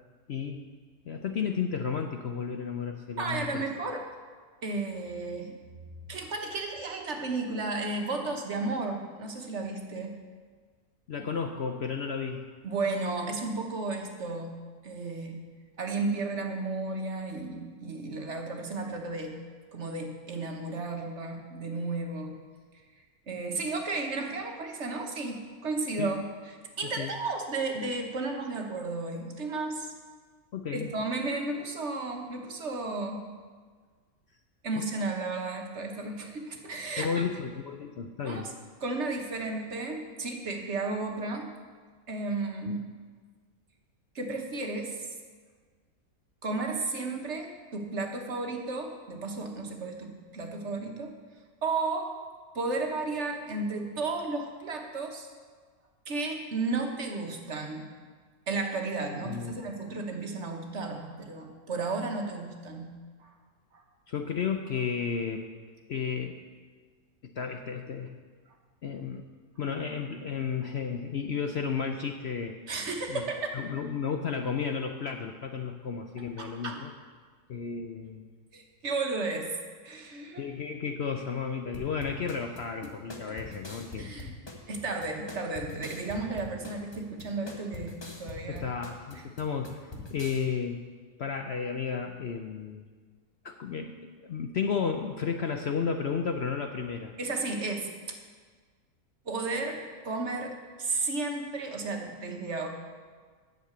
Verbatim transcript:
Y hasta tiene tintes románticos volver a enamorarse de los Ah, a lo muertos. mejor. eh, ¿qué, cuál- qué es esta película? Eh, Votos de amor. No sé si la viste. La conozco, pero no la vi. Bueno, es un poco esto. eh, alguien pierde la memoria y, y la otra persona trata de como de enamorarla de nuevo. Eh, sí, ok, nos quedamos con esa, ¿no? Sí, coincido. Sí, ok, Intentemos de, de ponernos de acuerdo hoy. Estoy más. ok. Esto me, me, me puso. Me puso emocional, la verdad, esta, esta respuesta. Te movilizo, te movilizo, está Vamos bien. con una diferente. Sí, te, te hago otra. Em, ¿qué prefieres? ¿Comer siempre tu plato favorito? De paso, no sé cuál es tu plato favorito. ¿O poder variar entre todos los platos que no te gustan en la actualidad, ¿no? Quizás en el futuro te empiezan a gustar, pero por ahora no te gustan. Yo creo que eh, está, este, este, em, bueno, em- em, em, i- iba a ser un mal chiste de, me, me- me gusta la comida, no los platos, los platos no los como, así que me da lo mismo. Eh, ¿Qué boludez? qué, qué, qué cosa, mamita. Y bueno, hay que rebajar un poquito a veces, ¿no? Que Es tarde, es tarde. D- Digámosle a la persona que esté escuchando esto que ya todavía. está, estamos, eh, para, eh, amiga, em, me- tengo fresca la segunda pregunta, pero no la primera. Es así, es poder comer siempre, o sea, desde ahora.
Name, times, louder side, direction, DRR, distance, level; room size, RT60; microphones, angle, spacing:
voice 1, 0.3-0.7 1.0-3.6 11.1-12.4 26.0-26.2 26.8-27.1 30.5-30.9 37.0-38.5 59.2-59.6 64.1-65.5 65.9-66.4 67.2-68.1 68.8-69.2 69.6-72.6 73.1-73.3 73.5-76.9 77.5-78.3 80.4-84.2 88.5-90.9 91.2-92.9 93.4-97.1, left 6 dB, 60° left, 5 dB, 0.7 m, -33 dB
voice 2, 3.2-4.0 4.6-5.6 6.1-10.2 12.6-14.5 14.8-15.4 15.8-19.4 19.7-22.3 23.3-29.9 30.7-33.3 34.6-37.1 38.3-38.5 38.8-41.5 42.1-42.8 44.1-45.1 46.4-51.1 51.6-52.1 52.5-55.3 56.1-57.9 58.5-62.9 63.2-63.3 63.7-63.8 72.7-73.6 76.4-76.8 78.5-79.5 79.8-80.4 82.8-82.9 83.3-83.4 84.0-84.3 84.7-88.6 97.2-98.2 99.3-102.7, right 3 dB, 50° right, 3 dB, 1.3 m, -33 dB
sound 1, 81.7-90.4, left 2 dB, 20° left, 1.1 m, -43 dB
10.0 x 6.6 x 8.0 m, 1.5 s
omnidirectional pair, 1.6 m